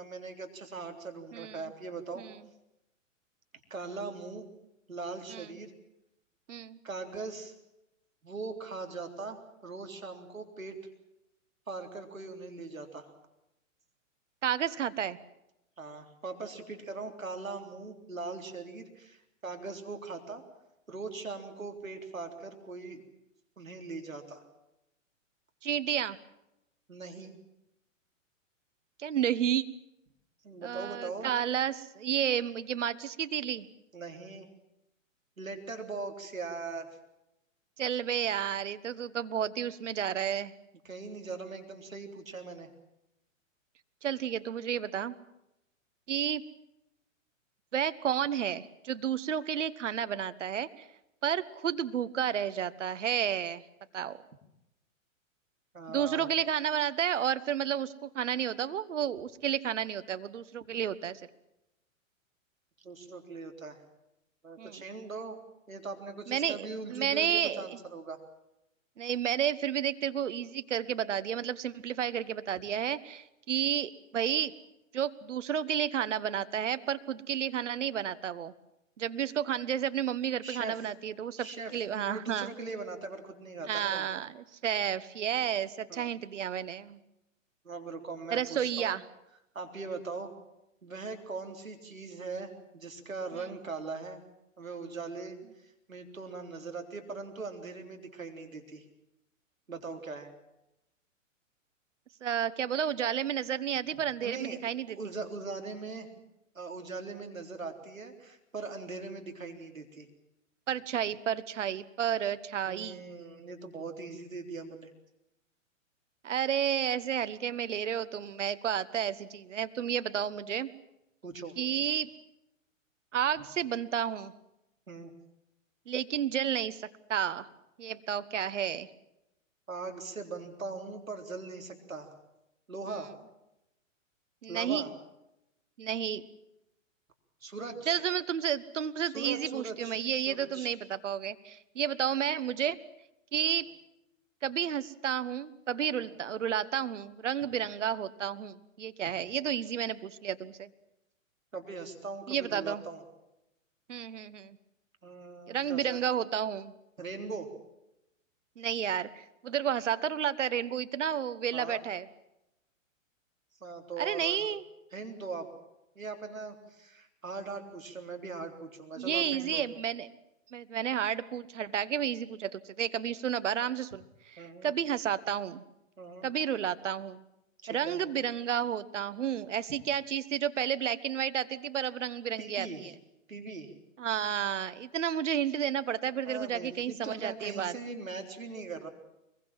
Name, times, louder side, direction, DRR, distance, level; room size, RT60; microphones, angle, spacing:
voice 1, 0.0-2.2 3.7-4.4 4.9-5.7 6.8-7.5 8.2-9.4 9.6-10.8 11.7-13.1 15.8-20.4 20.9-23.0 23.6-24.4 26.9-27.3 30.4-31.3 33.9-34.5 35.4-37.0 39.4-39.5 40.8-42.7 55.7-56.3 62.8-63.8 64.4-65.4 65.7-68.2 80.4-80.8 81.4-84.1 85.9-86.1 87.6-88.9 89.6-90.3 90.8-94.2 94.6-98.9 99.7-100.3 104.2-104.6 105.0-106.1 106.6-110.1 112.6-114.9 121.2-121.5 124.9-125.1 129.7-132.1 132.7-133.1 134.5-134.9 137.4-138.0 139.0-140.7 143.4-143.6 146.0-146.2 151.5-153.0 155.0-156.1 157.0-157.5 161.5-161.8 163.6-164.5 164.9-165.5 166.0-169.6 174.4-174.7 176.0-176.3 177.6-178.0 182.4-183.0 183.3-183.7 186.3-188.9, right 4 dB, 80° right, 4 dB, 3.8 m, -40 dB
voice 2, 1.3-1.7 2.2-2.3 5.3-5.5 6.5-6.8 14.4-15.2 25.6-26.2 29.0-29.6 30.6-33.7 37.8-40.5 44.0-45.1 46.1-46.4 47.7-50.8 51.2-53.6 53.9-54.2 55.9-61.2 64.6-64.8 66.3-67.8 69.0-74.5 74.9-78.5 79.0-82.5 83.7-84.3 84.6-87.0 88.3-89.0 102.2-105.0 110.7-113.0 116.2-120.7 121.6-122.1 123.1-124.3 125.9-127.5 127.8-128.9 134.4-134.9 135.8-136.2 137.9-142.8 143.3-143.7 144.4-150.7 152.3-152.8 153.9-154.6 155.5-156.7 158.6-162.1 164.0-164.6 169.0-170.1 170.5-175.6 176.2-177.2 177.7-182.9 184.0-187.7, right 9 dB, 65° right, 13 dB, 1.3 m, -31 dB
23.5 x 22.0 x 7.4 m, 0.88 s
figure-of-eight pair, 115°, 40 cm